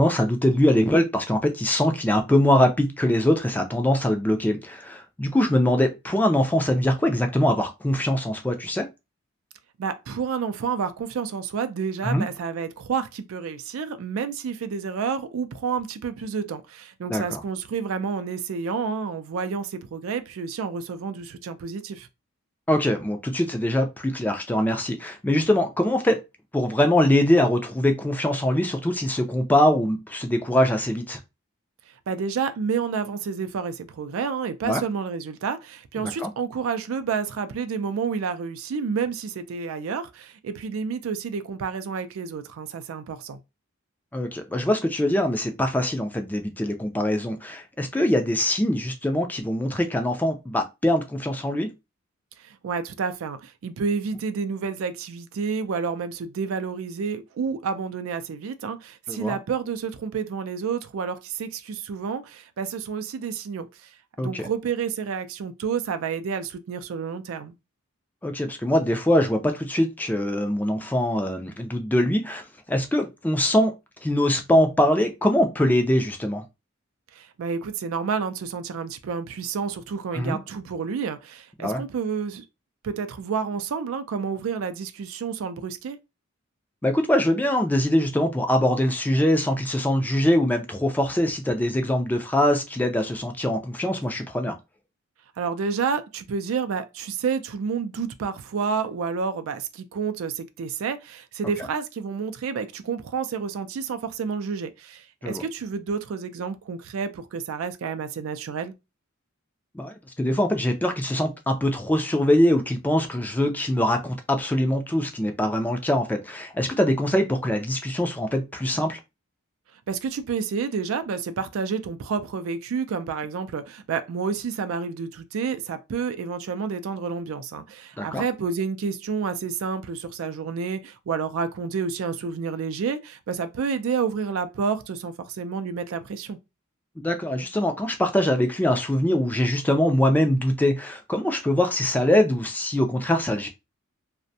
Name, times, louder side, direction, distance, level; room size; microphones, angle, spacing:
voice 1, 0.0-8.9 12.0-12.3 17.1-17.4 22.7-26.2 26.5-31.2 34.6-34.8 36.0-36.3 44.1-51.7 59.1-59.4 64.2-64.5 68.2-72.4 72.7-73.7 74.0-76.4 80.1-80.4 81.6-81.8 86.8-94.6 105.2-105.4 109.7-119.0 128.0-128.2 137.0-143.5, left 1 dB, 10° left, 0.3 m, -23 dB
voice 2, 9.8-22.1 32.1-43.4 52.4-63.9 64.2-67.5 77.1-82.4 82.8-86.0 95.4-108.7 119.9-136.4, right 6 dB, 80° right, 0.4 m, -29 dB
2.5 x 2.1 x 2.6 m
head